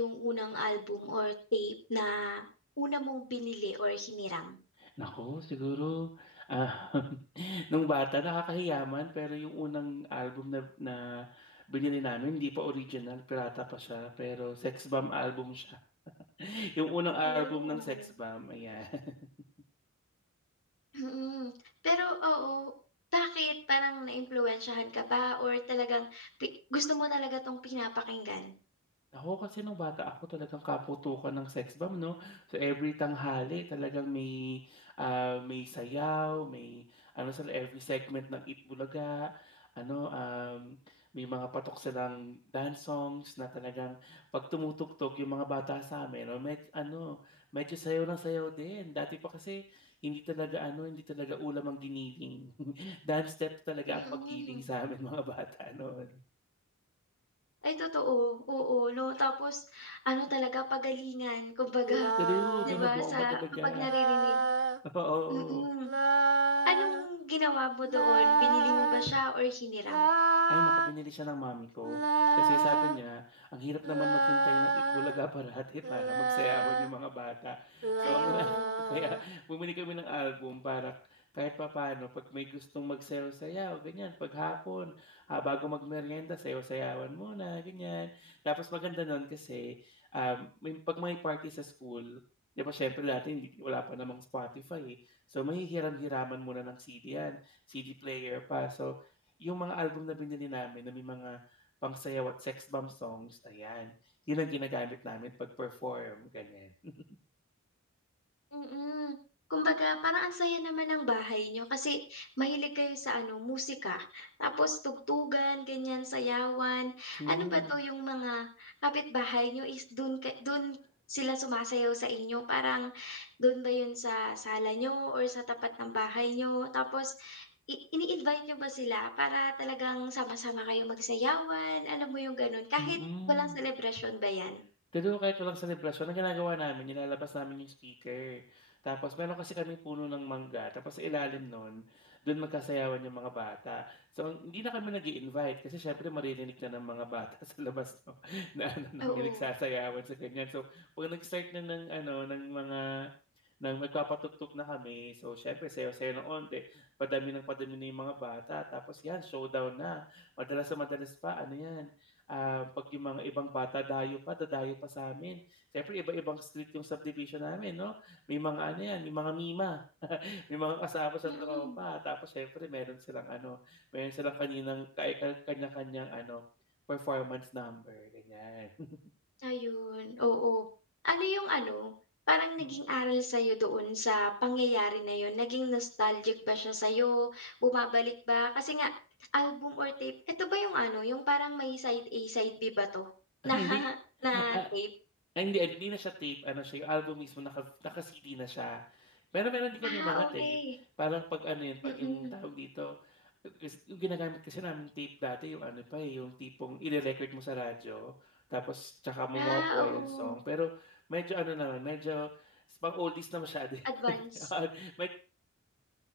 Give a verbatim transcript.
Yung unang album or tape na una mong binili or hiniram? Naku, siguro, ah, nung bata nakakahiya man pero yung unang album na na binili namin hindi pa original, pirata pa siya pero Sex Bomb album siya. Yung unang album ng Sex Oh. Bomb, ayan. Mm. Pero oo, bakit parang naimpluwensyahan ka ba or talagang pi gusto mo talaga 'tong pinapakinggan? Ako kasi nung bata ako talagang kaputukan ng Sex Bomb 'no. So every tanghali talagang may, ah, may sayaw, may ano sila every segment ng Eat Bulaga, ano, um, may mga patok silang dance songs na talagang 'pag tumutugtog yung mga bata sa'min o med ano, medyo sayaw ng sayaw din. Dati pa kasi hindi talaga ano, hindi talaga ulam ang giniling. Dance step talaga ang paggiling Mm. sa'min mga bata noon. Ay totoo, oo 'no. Tapos ano talaga pagalingan kumbaga, True, 'di mga ba bomba sa talaga. kapag naririnig Oo. mm. Anong ginawa mo doon, binili mo ba siya or hiniram? Ay naku, binili siya ng mommy ko. Kasi sabi niya, ang hirap naman maghintay ng Eat Bulaga parati para magsayawan yung mga bata. So ang gina kaya bumili kami ng album para kahit papaano 'pag may gustong magsayaw-sayaw ganyan, 'pag hapon, ah, bago magmeryenda sayaw-sayawan muna, ganyan. Tapos maganda nun kasi, um, may 'pag may party sa school, 'di ba siyempre dati hindi wala pa namang Spotify, eh. So mahihiram-hiraman muna ng C D 'yan, C D player pa. So yung mga album na binili namin na may mga pangsayaw at Sex Bomb songs, ayan, yun ang ginagamit namin pag-perform, ganyan. Mm. Kumbaga parang ang saya naman ng bahay niyo kasi mahilig kayo sa ano, musika. Tapos tugtugan, ganyan, sayawan. Ano ba 'to, True. yung mga kapitbahay niyo is dun ka dun sila sumasayaw sa inyo? Parang dun ba yun sa sala niyo or sa tapat ng bahay niyo? Tapos i ini-invite niyo ba sila para talagang sama-sama kayong magsayawan, alam mo yung gano'n, kahit walang Mm. selebrasyon ba 'yan? Pero kahit walang selebrasyon ang ginagawa namin nilalabas namin yung speaker. Tapos meron kasi kaming puno ng mangga tapos sa ilalim nun, dun magkasayawan yung mga bata. So hindi na kami nag-i-invite kasi siyempre maririnig na ng mga bata sa labas 'no, na ano namin Oo. nagsasayawan sa ganyan. So 'pag nag-start na ng ano, ng mga ng magpapatugtog na kami, so siyempre sayaw-sayaw ng onti, padami ng padami na yung mga bata tapos 'yan showdown na. Madalas sa madalas pa ano 'yan, ah, 'pag yung mga ibang bata dayo pa, dadayo pa sa'min. Siyempre iba-ibang street yung subdivision namin 'no, may mga ano 'yan, may mga MIMA, may mga kasama siyang Mm. tropa tapos siyempre meron silang ano, meron silang kaninang kay ka kanya-kanyang ano, performance number, ganyan. Ayun, oo. Ano yung ano, parang naging aral sa'yo doon sa pangyayari na yun? Naging nostalgic ba siya sa'yo? Bumabalik ba? Kasi nga album or tape, eto ba yung ano, yung parang may side A, side B ba 'to? Na Ay hindi na ah, tape? ay hindi hindi na siya tape, ano siya, yung album mismo naka naka-C D na siya. Pero meron din kaming Ah, mga tape, okey. parang 'pag ano yun, 'pag yung Mm. tawag dito, is yung ginagamit kasi naming tape dati yung ano pa, eh, yung tipong ire-record mo sa radyo tapos tsaka mo Ah, makukuha yung song. oo. Pero medyo ano naman, medyo pang oldies na masyado, eh. Advance. May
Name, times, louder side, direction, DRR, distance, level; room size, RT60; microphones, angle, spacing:
voice 1, 0.0-2.5 2.8-4.6 17.2-18.1 20.9-21.5 21.8-22.7 23.1-28.5 53.9-54.6 57.6-62.1 62.6-64.5 65.3-65.9 66.6-70.1 78.0-78.8 108.5-109.2 109.5-120.8 121.1-133.0 133.3-134.6 149.0-149.5 171.2-171.8 179.4-180.7 181.0-181.9 182.3-188.9 189.3-190.1 190.4-193.1 193.4-193.9 194.2-194.9 199.8-200.7 201.8-202.3 209.3-210.4 213.8-214.3, left 2 dB, 70° left, 4 dB, 4.2 m, -32 dB
voice 2, 4.8-15.8 16.4-19.1 29.1-56.2 62.2-63.9 64.9-65.6 70.5-78.6 78.9-92.2 92.6-95.0 95.3-99.1 99.4-101.4 101.8-103.9 104.3-106.9 117.2-117.7 132.8-133.5 134.9-147.9 148.2-153.1 153.6-176.4 176.9-178.9 182.6-182.7 193.5-193.8 194.3-194.7 195.4-200.6 201.0-213.8 214.5-215.1, left 1 dB, 25° left, 2 dB, 2.4 m, -37 dB
sound 1, 61.8-62.9 63.8-64.8 65.8-67.1 67.8-69.1 69.9-70.9 71.8-73.0 73.8-75.2 75.8-76.9 77.8-79.2, right 4 dB, 60° right, 1.1 m, -28 dB
17.0 x 5.8 x 8.6 m, 0.34 s
head